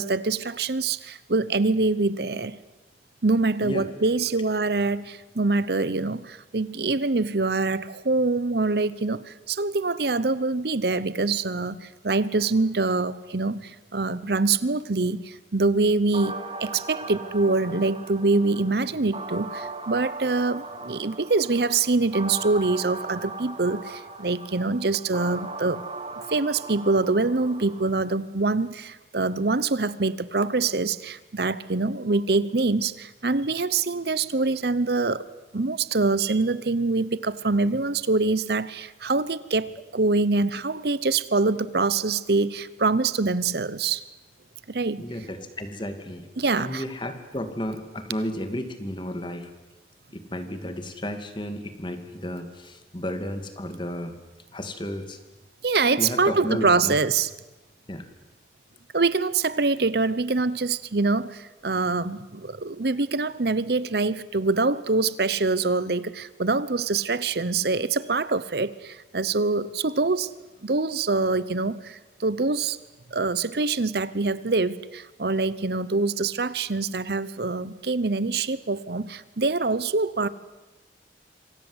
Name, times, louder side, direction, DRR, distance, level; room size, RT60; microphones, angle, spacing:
voice 1, 0.0-2.6 3.2-25.8 26.3-35.3 35.5-44.0 44.7-45.0 46.4-46.8 55.6-57.3 58.9-70.3 70.6-72.8 73.1-80.3, right 3 dB, 60° right, 17 dB, 0.9 m, -25 dB
sound 1, 16.1-28.1, right 2 dB, 30° right, 2.1 m, -38 dB
voice 2, 45.0-46.3 46.6-49.5 50.1-54.2 54.5-55.2 56.0-56.9 57.9-58.1, equal, 25° left, 8 dB, 2.5 m, -33 dB
27.0 x 25.5 x 8.1 m, 1.1 s
head